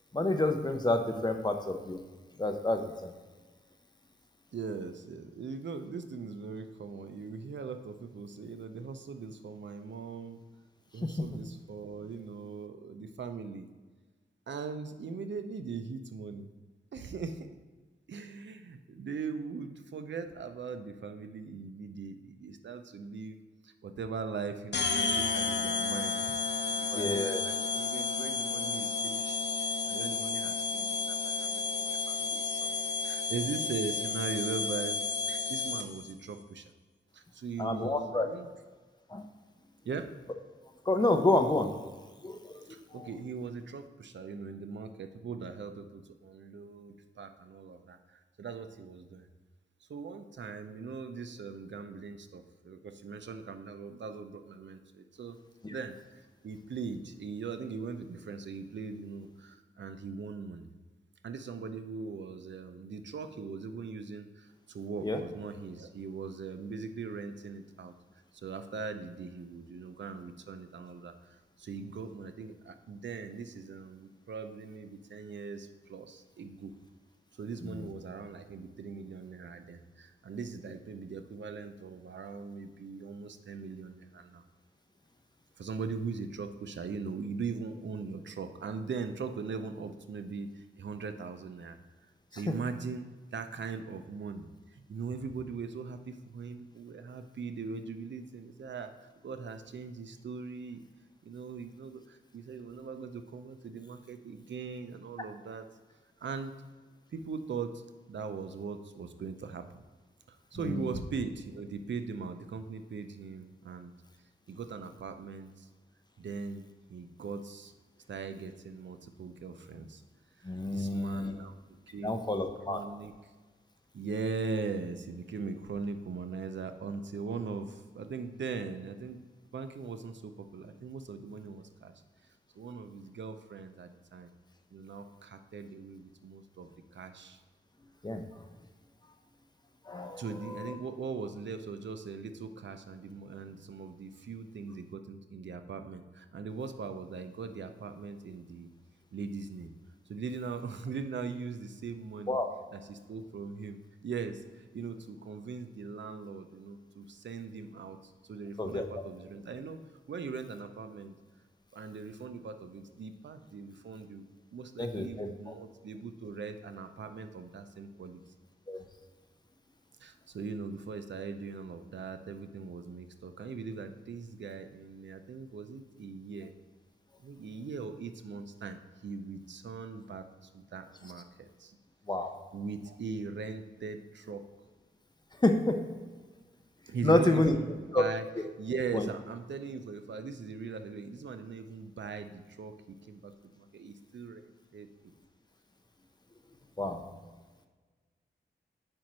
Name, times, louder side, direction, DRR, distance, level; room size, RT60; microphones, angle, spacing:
voice 1, 0.1-2.0 2.4-3.2 11.0-11.4 26.9-27.4 37.6-38.3 39.1-39.3 40.8-41.7 42.2-43.1 55.6-55.8 65.0-65.2 77.6-77.9 92.3-92.6 110.5-111.0 120.4-121.3 122.0-122.8 138.0-138.3 139.8-140.7 152.3-152.5 158.6-158.8 164.8-165.5 168.7-168.8 182.1-182.3 185.4-185.8 187.0-187.5 187.9-188.0 188.9-189.1 196.8-197.0, left 2 dB, 25° left, 5 dB, 0.7 m, -29 dB
voice 2, 4.5-10.4 10.9-13.7 14.5-16.5 16.9-17.5 18.1-23.4 23.6-26.3 26.7-29.4 29.9-36.7 37.1-38.5 39.9-40.1 42.7-49.3 49.9-55.4 55.7-60.7 61.2-67.9 68.4-76.7 77.3-84.4 85.6-91.8 92.3-98.9 99.2-100.8 101.2-105.7 106.2-106.5 107.1-107.8 108.1-109.6 110.3-113.9 114.5-115.7 116.2-117.7 118.1-120.0 120.4-121.5 121.9-123.1 123.9-129.2 129.5-131.9 132.5-134.3 134.7-137.4 140.2-148.7 149.1-149.7 150.1-152.4 152.7-159.8 160.1-161.1 161.7-164.3 164.5-168.2 170.0-176.5 177.2-181.8 182.5-184.4 186.9-188.3 188.6-194.9, right 5 dB, 80° right, 8 dB, 0.5 m, -40 dB
sound 1, 24.7-36.1, left 4 dB, 70° left, 0.7 m, -32 dB
5.2 x 4.5 x 6.1 m, 1.3 s
wide cardioid pair, 75°, 19 cm